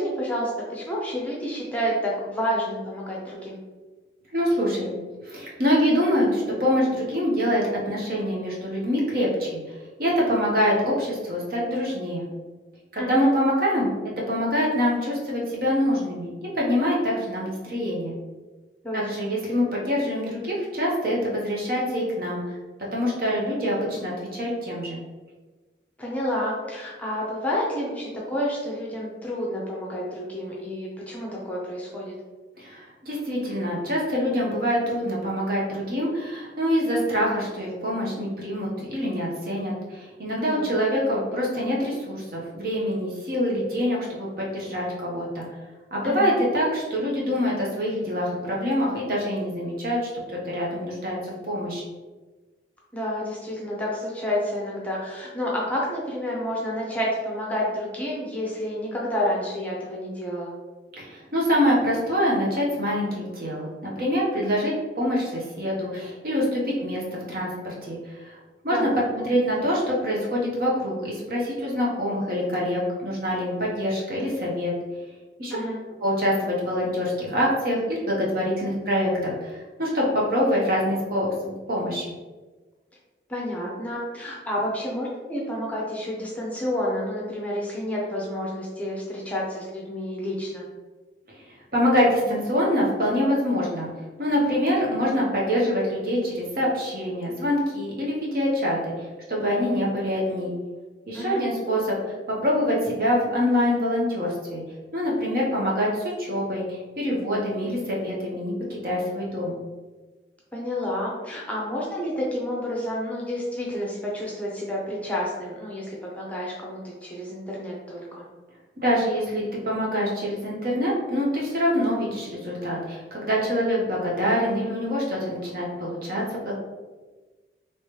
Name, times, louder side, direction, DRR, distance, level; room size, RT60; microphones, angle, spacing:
voice 1, 0.0-3.6 13.0-13.3 18.8-19.0 26.0-32.1 40.4-40.7 46.0-46.4 52.9-60.5 68.7-68.9 75.5-75.8 83.3-90.6 101.1-101.4 110.5-118.2, equal, 10° left, -4 dB, 0.6 m, -29 dB
voice 2, 4.3-4.9 5.2-9.6 10.0-12.3 12.9-13.9 14.3-18.1 18.9-22.4 22.9-25.0 32.6-45.5 45.9-51.8 60.9-67.0 67.3-68.4 68.6-68.9 69.3-74.7 75.4-75.6 76.0-82.1 91.7-93.9 94.2-98.9 99.3-100.5 101.1-101.9 102.4-104.6 104.9-109.5 118.8-126.5, equal, 55° right, -4 dB, 0.9 m, -25 dB
3.1 x 3.1 x 3.0 m, 1.3 s
head